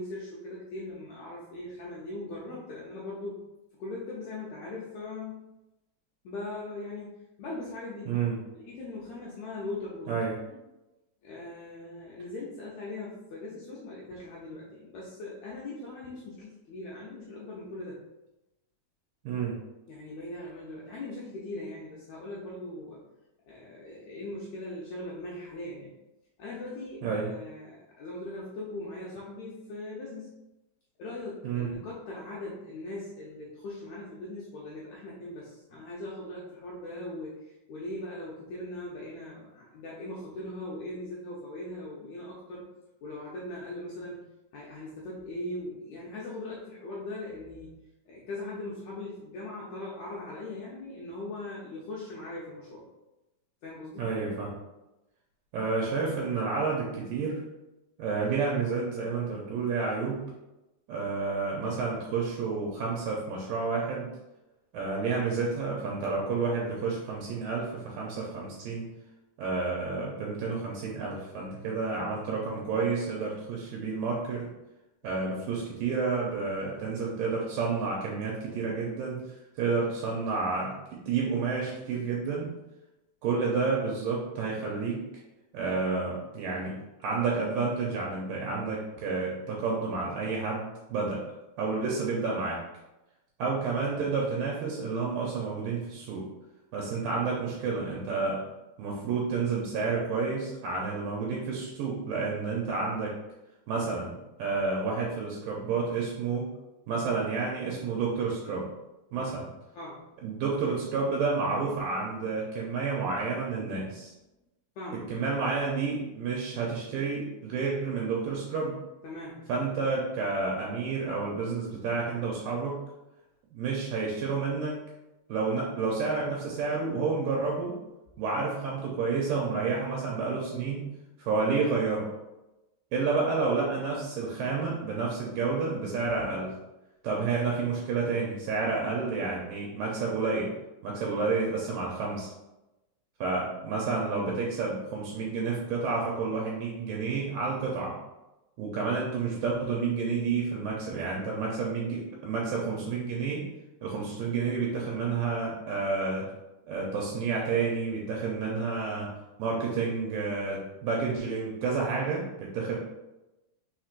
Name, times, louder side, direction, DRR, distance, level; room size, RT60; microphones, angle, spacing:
voice 1, 0.0-3.4 3.7-5.4 6.2-7.1 7.4-8.2 8.5-10.2 11.2-18.0 19.9-23.0 23.5-25.9 26.4-30.3 31.0-42.7 43.0-44.3 44.5-47.8 48.0-52.9 53.6-54.1 81.9-82.0 109.7-110.0 114.8-115.1 119.0-119.5, left 2 dB, 80° left, -5 dB, 1.7 m, -40 dB
voice 2, 31.4-31.7 54.0-54.5 55.5-57.4 58.0-60.2 60.9-64.1 64.7-68.9 69.4-74.5 75.0-79.2 79.6-82.5 83.2-85.0 85.5-86.7 87.0-91.2 91.6-92.6 93.4-96.3 96.7-98.4 98.8-103.1 103.7-104.1 104.4-106.5 106.9-108.7 109.1-109.5 110.2-114.1 115.1-118.8 119.5-122.8 123.5-124.8 125.3-127.7 128.2-130.9 131.2-132.1 132.9-136.5 137.0-140.5 140.8-142.3 143.2-147.9 148.6-153.5 153.8-156.3 156.7-159.1 159.4-162.8, right 4 dB, 80° right, -2 dB, 2.3 m, -30 dB
4.7 x 4.5 x 2.4 m, 0.98 s
omnidirectional pair, 4.1 m